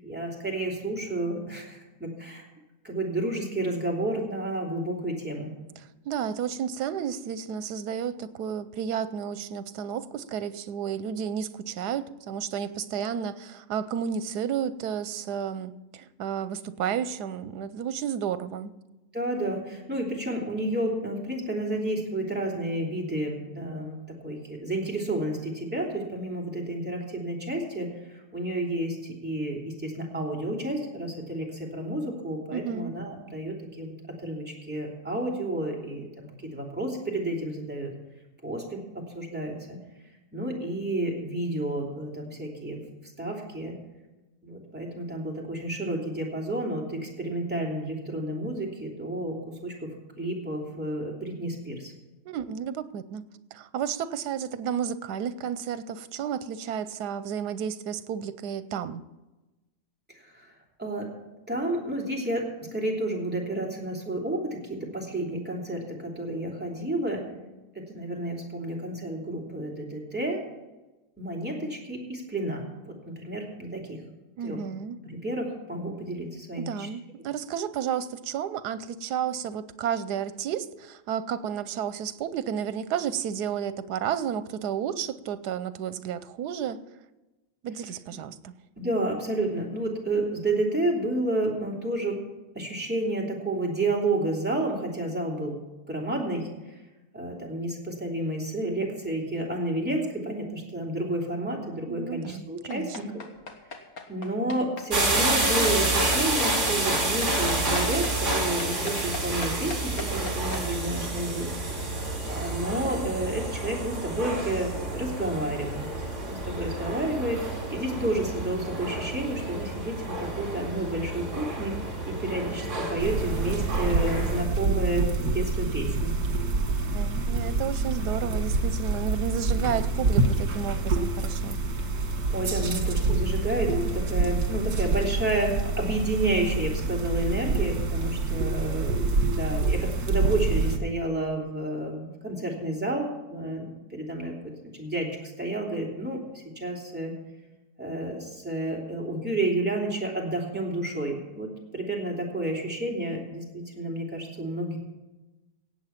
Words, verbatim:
Я скорее слушаю какой-то дружеский разговор на глубокую тему. Да, это очень ценно, действительно, создает такую приятную очень обстановку, скорее всего, и люди не скучают, потому что они постоянно а, коммуницируют э, с м, а, выступающим. Это очень здорово. Да-да. Ну и причем у нее, в принципе, она задействует разные виды, а, такой заинтересованности тебя. То есть помимо вот этой интерактивной части, у нее есть и, естественно, аудиочасть, раз это лекция про музыку, поэтому Мгм. она дает такие вот отрывочки аудио и там какие-то вопросы перед этим задает, после обсуждаются. Ну и видео, э, там всякие вставки. Вот, поэтому там был такой очень широкий диапазон от экспериментальной электронной музыки до кусочков клипов, э, Бритни Спирс. М, любопытно. А вот что касается тогда музыкальных концертов, в чем отличается взаимодействие с публикой там? А, там, ну, здесь я скорее тоже буду опираться на свой опыт. Какие-то последние концерты, которые я ходила, это, наверное, я вспомню концерт группы ДДТ, "Монеточки" и "Сплина". Вот, например, на таких трех Мгм. примерах могу поделиться своими Да. А впечатлениями. расскажи, пожалуйста, в чем отличался вот каждый артист, а, как он общался с публикой? Наверняка же все делали это по-разному, кто-то лучше, кто-то, на твой взгляд, хуже. Поделись, пожалуйста. Да, абсолютно. Ну вот, э, с ДДТ было, м, тоже ощущение такого диалога с залом, хотя зал был громадный, э, там несопоставимый с лекцией Анны Веленской. Понятно, что там другой формат и другое Ну да, количество конечно. участников. Но все равно было ощущение, что вот слушаешь человек, который не просто исполняет песни, потому что многие, конечно, идут, а, но, э, этот человек будет с тобой, э, разговаривать. Он с тобой разговаривает. И здесь тоже создалось такое ощущение, что вы сидите на какой-то одной большой кухне и периодически поете вместе знакомые с детства песни. М, Это очень здорово, действительно. Наверное, зажигает публику таким образом хорошо. Ой, да, мне тоже что зажигает. Это такая, ну, такая большая объединяющая, я бы сказала, энергия, потому что, э, да, я как когда в очереди стояла в, в концертный зал, э, передо мной какой-то, значит, дядечка стоял, говорит, ну, сейчас э, э, с, э, у Юрия Юлиановича отдохнем душой. Вот примерно такое ощущение, действительно, мне кажется, у многих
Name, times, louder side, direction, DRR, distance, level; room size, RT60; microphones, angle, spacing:
voice 1, 0.0-2.4 2.8-5.5 19.1-33.9 34.2-37.9 38.4-39.8 40.3-42.8 43.2-43.7 44.4-49.9 50.2-51.9 60.1-60.5 60.8-61.1 61.5-67.2 67.9-70.4 71.2-74.0 74.4-74.6 75.0-76.9 88.8-92.2 92.5-95.6 95.9-96.8 97.1-103.0 104.1-111.5 112.3-115.9 116.3-126.1 132.3-147.1 147.8-154.8, right 1 dB, 5° right, -2 dB, 2.9 m, -31 dB
voice 2, 5.8-18.7 32.5-32.9 52.3-53.2 53.5-59.0 74.4-75.0 76.6-86.8 87.6-88.5 101.9-103.1 126.9-131.6, right 8 dB, 85° right, 15 dB, 1.3 m, -32 dB
sound 1, 102.7-110.6, left 4 dB, 65° left, 1.9 m, -38 dB
sound 2, 104.9-124.4, right 2 dB, 50° right, 3.6 m, -29 dB
sound 3, 123.0-140.8, right 3 dB, 70° right, 2.0 m, -26 dB
17.5 x 8.0 x 5.8 m, 1.1 s
omnidirectional pair, 1.7 m